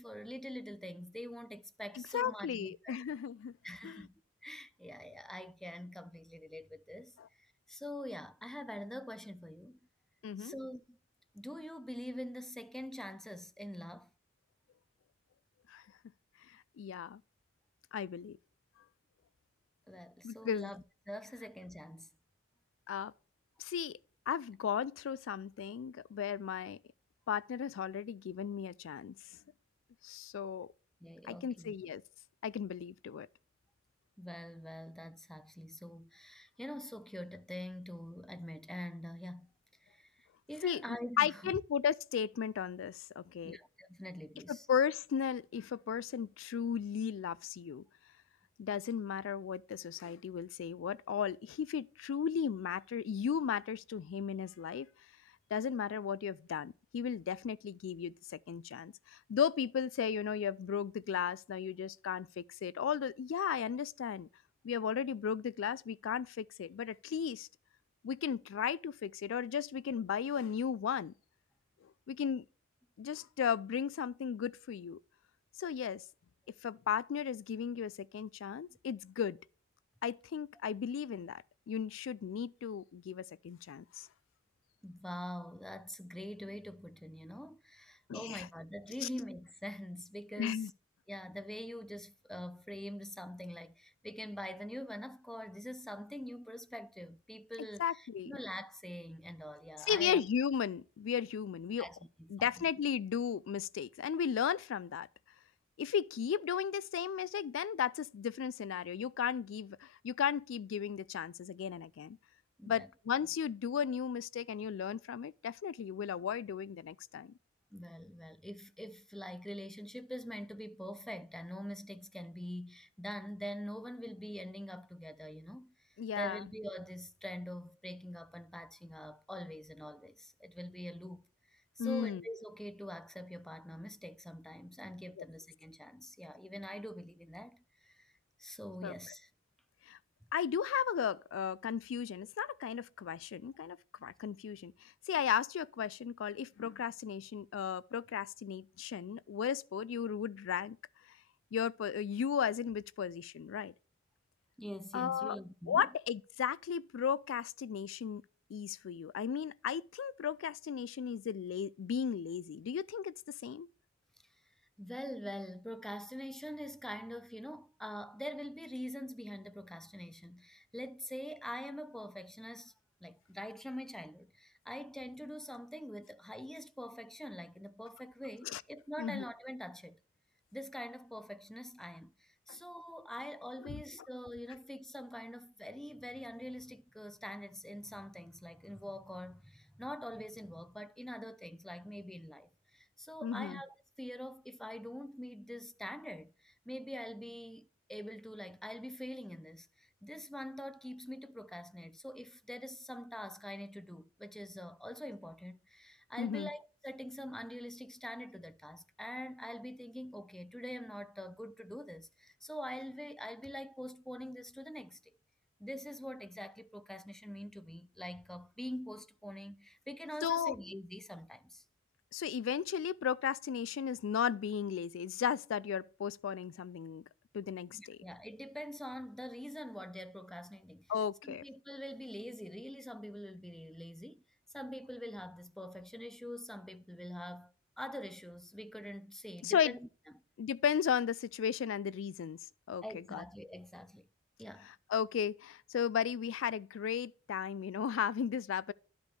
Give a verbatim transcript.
for little little things. They won't expect so much. Exactly. Yeah, yeah, I can completely relate with this. So, yeah, I have another question for you. Hmm. So, do you believe in the second chances in love? Yeah, I believe. Well, so Because love deserves a second chance. Uh, see, I've gone through something where my partner has already given me a chance. So Yeah, I yeah, can say okay. yes. I can believe to it. Well, well, that's actually so, you know, so cute a thing to admit. And uh, yeah, even See, I, I can put a statement on this, yeah, okay? definitely, If a please. personal if a person truly loves you, doesn't matter what the society will say, what all, if it truly matter you matters to him in his life, doesn't matter what you have done, he will definitely give you the second chance. Though people say, you know, you have broke the glass, now you just can't fix it, all the, yeah, I understand, we have already broke the glass, we can't fix it, but at least we can try to fix it, or just we can buy you a new one. We can just uh, bring something good for you. So yes, if a partner is giving you a second chance, it's good. I think I believe in that, you should need to give a second chance. Wow, that's a great way to put in, you know. Oh my God, that really makes sense because, yeah, the way you just uh, framed something like we can buy the new one. Of course, this is something new perspective. People, you know, Exactly. lack saying and all. Yeah, See, we are I human. We are human. We exactly, exactly. definitely do mistakes and we learn from that. If we keep doing the same mistake, then that's a s- different scenario. You can't give you can't keep giving the chances again and again. But Well, once you do a new mistake and you learn from it, definitely you will avoid doing the next time. well, well. If if like relationship is meant to be perfect and no mistakes can be done, then no one will be ending up together. You know, there will Yeah. be all this trend of breaking up and patching up always and always. It will be a loop. So it Mm. is okay to accept your partner mistakes sometimes and give them the Yes. second chance. Yeah, even I do believe in that. So yes. Perfect. I do have a, a confusion. It's not a kind of question, kind of qu- confusion. See, I asked you a question called if procrastination, uh, procrastination were a sport, you would rank your po- you as in which position, right? Yes, yes, you Uh, asked what me. exactly procrastination is for you? I mean, I think procrastination is a la- being lazy. Do you think it's the same? Well, well, procrastination is kind of, you know, uh, there will be reasons behind the procrastination. Let's say I am a perfectionist, like right from my childhood. I tend to do something with highest perfection, like in the perfect way. If not, I'll not even touch it. This kind of perfectionist I am. So I always, uh, you know, fix some kind of very, very unrealistic uh, standards in some things, like in work or not always in work, but in other things, like maybe in life. So I Mm-hmm. have this fear of if I don't meet this standard, maybe I'll be able to like I'll be failing in this. This one thought keeps me to procrastinate. So if there is some task I need to do, which is uh, also important, I'll be Mm-hmm. like setting some unrealistic standard to the task, and I'll be thinking, okay, today I'm not uh, good to do this, so I'll be I'll be like postponing this to the next day. This is what exactly procrastination mean to me, like uh, being postponing. We can also say So, lazy sometimes. so eventually, procrastination is not being lazy. It's just that you're postponing something to the next day. Yeah, it depends on the reason what they're procrastinating. Some Okay. people will be lazy, really, some people will be really lazy. Some people will have this perfection issues, some people will have other issues. We couldn't say, it So it depends on them. depends on the situation and the reasons. Okay, got Exactly, it. exactly. Yeah. Okay. So, buddy, we had a great time, you know, having this rapid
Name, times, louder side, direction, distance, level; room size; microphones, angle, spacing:
voice 1, 0.0-3.0 3.6-4.1 4.4-9.8 10.4-11.0 11.3-14.1 19.9-22.1 31.0-31.7 34.2-39.5 39.8-41.5 43.4-44.7 84.8-90.7 91.1-100.2 101.8-102.5 112.6-112.9 117.7-131.2 131.5-138.1 138.4-139.3 154.6-155.9 164.8-172.7 173.0-180.0 180.5-215.1 215.6-221.6 227.7-230.9 231.2-234.2 234.5-239.9 240.1-240.2 242.8-244.1 244.4-244.7, equal, ahead, 0.4 m, -45 dB
voice 2, 2.0-3.5 3.8-4.0 7.2-7.3 10.2-10.5 15.7-15.8 16.5-17.2 17.9-18.4 20.2-20.7 22.9-23.1 23.6-24.0 24.3-26.8 27.3-29.1 30.0-30.7 31.2-32.0 32.4-33.3 40.6-43.6 44.5-47.8 48.6-54.9 55.5-64.3 64.6-67.5 68.0-71.1 72.1-72.4 73.0-75.0 75.6-76.0 76.6-79.4 80.0-84.1 88.1-88.5 89.0-89.1 90.4-90.7 97.8-98.3 99.9-101.9 102.3-105.1 105.8-112.2 112.6-117.3 126.0-126.4 131.8-132.2 135.2-135.3 138.8-138.9 139.9-140.0 140.3-150.8 151.5-153.7 154.9-155.4 155.7-158.2 158.5-163.7 178.4-178.6 179.0-179.3 182.5-182.6 183.6-183.8 193.2-193.6 206.2-206.5 220.2-220.5 222.1-227.0 227.3-228.0 230.9-231.4 239.4-239.7 240.4-242.4 242.7-243.2 244.6-248.7, left 8 dB, 90° left, 0.3 m, -35 dB
12.0 x 5.2 x 3.1 m
head